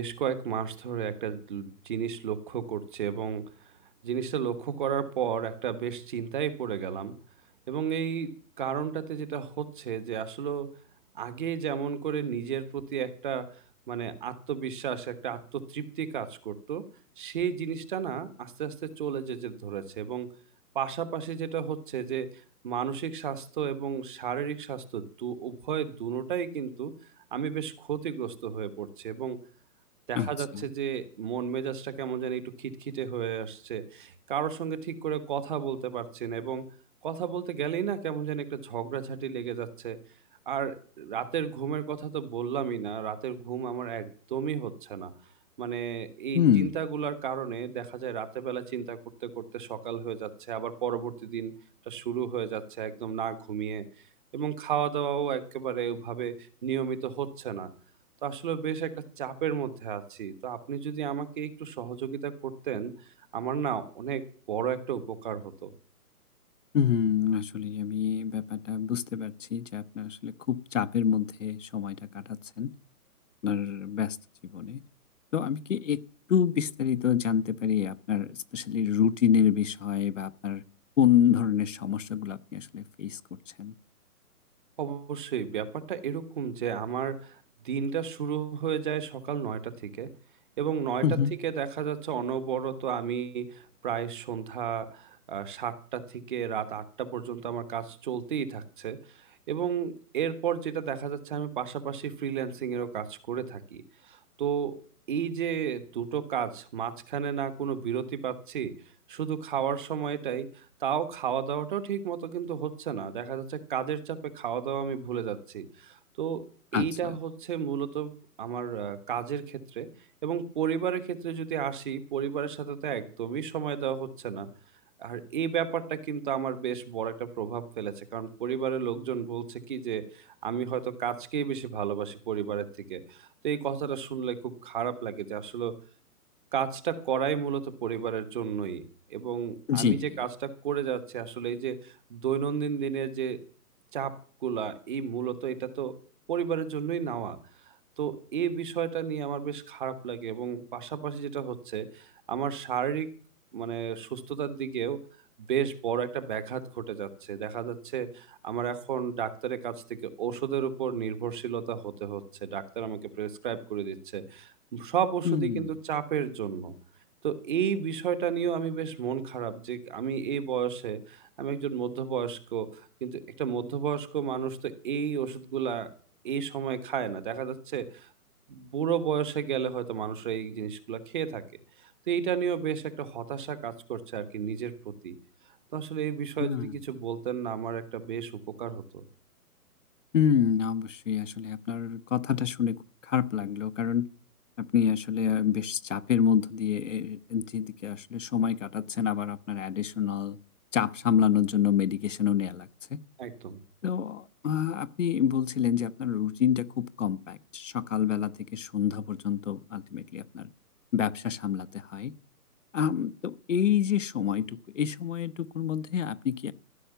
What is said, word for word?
বেশ কয়েক মাস ধরে একটা ল জিনিস লক্ষ্য করছি এবং জিনিসটা লক্ষ্য করার পর একটা বেশ চিন্তায় পড়ে গেলাম এবং এই কারণটাতে যেটা হচ্ছে যে আসলেও আগে যেমন করে নিজের প্রতি একটা মানে আত্মবিশ্বাস, একটা আত্মতৃপ্তি কাজ করত, সেই জিনিসটা না আস্তে, আস্তে চলে যেতে ধরেছে এবং পাশাপাশি যেটা হচ্ছে যে মানসিক স্বাস্থ্য এবং শারীরিক স্বাস্থ্য দু উভয় দুটোটাই কিন্তু আমি বেশ ক্ষতিগ্রস্ত হয়ে পড়ছি এবং দেখা আচ্ছা, যাচ্ছে যে মন মেজাজটা কেমন জানি একটু খিটখিটে হয়ে আসছে। কারো সঙ্গে ঠিক করে কথা বলতে পারছি না এবং কথা বলতে গেলেই না কেমন জানি একটা ঝগড়াঝাটি লেগে যাচ্ছে। আর রাতের ঘুমের কথা তো বললামই না। রাতের ঘুম আমার একদমই হচ্ছে না। মানে এই হুম, চিন্তাগুলার কারণে দেখা যায় রাতের বেলা চিন্তা করতে, করতে সকাল হয়ে যাচ্ছে। আবার পরবর্তী দিনটা শুরু হয়ে যাচ্ছে একদম না ঘুমিয়ে এবং খাওয়া-দাওয়াও এক্কেবারে ওভাবে নিয়মিত হচ্ছে না। তো আসলে বেশ একটা চাপের মধ্যে আছি। তো আপনি যদি আমাকে একটু সহযোগিতা করতেন, আমার না অনেক বড় একটা উপকার হতো। হুম, আসলেই আমি ব্যাপারটা বুঝতে পারছি যে আপনার আসলে খুব চাপের মধ্যে সময়টা কাটাচ্ছেন, আপনার ব্যস্ত জীবনে। তো আমি কি একটু বিস্তারিত জানতে পারি আপনার স্পেশালি রুটিনের বিষয় বা আপনার কোন ধরনের সমস্যাগুলো আপনি আসলে ফেস করছেন? অবশ্যই ব্যাপারটা এরকম যে আমার দিনটা শুরু হয়ে যায় সকাল নয়টা থেকে এবং হু, নয়টা হু, থেকে দেখা যাচ্ছে অনবরত আমি প্রায় সন্ধ্যা আহ, সাতটা থেকে রাত আটটা পর্যন্ত আমার কাজ চলতেই থাকছে এবং এরপর যেটা দেখা যাচ্ছে আমি পাশাপাশি ফ্রিল্যান্সিং এরও কাজ করে থাকি। তো এই যে দুটো কাজ মাঝখানে না কোনো বিরতি পাচ্ছি, শুধু খাওয়ার সময়টাই, তাও খাওয়া-দাওয়াটাও ঠিকমতো কিন্তু হচ্ছে না। দেখা যাচ্ছে কাজের চাপে খাওয়া-দাওয়া আমি ভুলে যাচ্ছি। তো এইটা আচ্ছা, হচ্ছে মূলত আমার আ কাজের ক্ষেত্রে এবং পরিবারের ক্ষেত্রে যদি আসি, পরিবারের সাথে তো একদমই সময় দেওয়া হচ্ছে না। আর এই ব্যাপারটা কিন্তু আমার বেশ বড় একটা প্রভাব ফেলেছে। কারণ পরিবারের লোকজন বলছে কি যে, আমি হয়তো কাজকেই বেশি ভালোবাসি পরিবারের থেকে। তো এই কথাটা শুনলে খুব খারাপ লাগে যে আসলেও কাজটা করাই মূলত পরিবারের জন্যই এবং জি, আমি যে কাজটা করে যাচ্ছি আসলে এই যে দৈনন্দিন দিনের যে চাপগুলা এই মূলত এটা তো পরিবারের জন্যই নেওয়া। তো এই বিষয়টা নিয়ে আমার বেশ খারাপ লাগে এবং পাশাপাশি যেটা হচ্ছে আমার শারীরিক মানে সুস্থতার দিকেও বেশ বড় একটা ব্যাঘাত ঘটে যাচ্ছে। দেখা যাচ্ছে আমার এখন ডাক্তারের কাছ থেকে ঔষধের উপর নির্ভরশীলতা হতে হচ্ছে। ডাক্তার আমাকে প্রেসক্রাইব করে দিচ্ছে। সব ওষুধই হুম, কিন্তু চাপের জন্য। তো এই বিষয়টা নিয়েও আমি বেশ মন খারাপ যে আমি এই বয়সে আমি একজন মধ্যবয়স্ক। কিন্তু একটা মধ্যবয়স্ক মানুষ তো এই ওষুধগুলা এই সময়ে খায় না। দেখা যাচ্ছে বুড়ো বয়সে গেলে হয়তো মানুষরা এই জিনিসগুলা খেয়ে থাকে। তো এইটা নিয়েও বেশ একটা হতাশা কাজ করছে আরকি নিজের প্রতি। তো আসলে এই বিষয়ে হুম। যদি কিছু বলতেন না আমার একটা বেশ উপকার হতো। হুম, অবশ্যই আসলে আপনার কথাটা শুনে খুব খারাপ লাগলো। কারণ আপনি আসলে আ বেশ চাপের মধ্য দিয়ে এ যেদিকে আসলে সময় কাটাচ্ছেন, আবার আপনার অ্যাডিশনাল চাপ সামলানোর জন্য মেডিকেশনও নেয়া লাগছে। একদম। তো আ আপনি বলছিলেন যে আপনার রুটিনটা খুব কমপ্যাক্ট। সকালবেলা থেকে সন্ধ্যা পর্যন্ত আল্টিমেটলি আপনার ব্যবসা সামলাতে হয়। আম তো এই যে সময়টুকু, এই সময়টুকুর মধ্যে আপনি কি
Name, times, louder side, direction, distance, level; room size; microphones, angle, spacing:
voice 1, 0.0-3.4 4.0-7.1 7.7-10.7 11.1-13.5 13.9-16.8 17.2-20.3 20.7-22.3 22.6-26.9 27.3-29.4 30.1-36.6 37.0-40.0 40.5-45.1 45.6-51.5 51.9-53.8 54.3-56.3 56.6-57.7 58.2-58.9 59.2-62.9 63.3-64.2 64.5-65.7 84.8-87.4 87.6-90.1 90.6-91.2 91.4-99.0 99.3-104.7 105.1-108.7 109.1-116.4 116.7-119.9 120.2-124.5 125.0-135.7 136.5-138.8 139.1-143.4 143.9-144.1 144.4-145.9 146.3-147.4 147.7-153.1 153.5-155.0 155.5-166.7 167.2-172.7 173.0-175.9 176.2-178.1 178.5-181.4 181.8-185.2 185.7-188.3 188.6-189.0 203.2-203.6, right 8 dB, 35° right, 1.3 m, -32 dB
voice 2, 30.1-30.6 46.3-46.7 66.7-72.7 73.4-74.2 74.5-74.8 75.3-76.0 76.3-80.6 81.0-83.7 91.0-91.3 116.7-116.9 139.7-140.1 165.2-165.7 186.4-186.8 190.1-194.1 194.6-200.4 200.7-203.0 203.8-210.5 210.9-212.1 212.7-216.5, left 8 dB, 55° left, 0.8 m, -27 dB
15.0 x 6.3 x 9.1 m
hypercardioid pair, 160°, 46 cm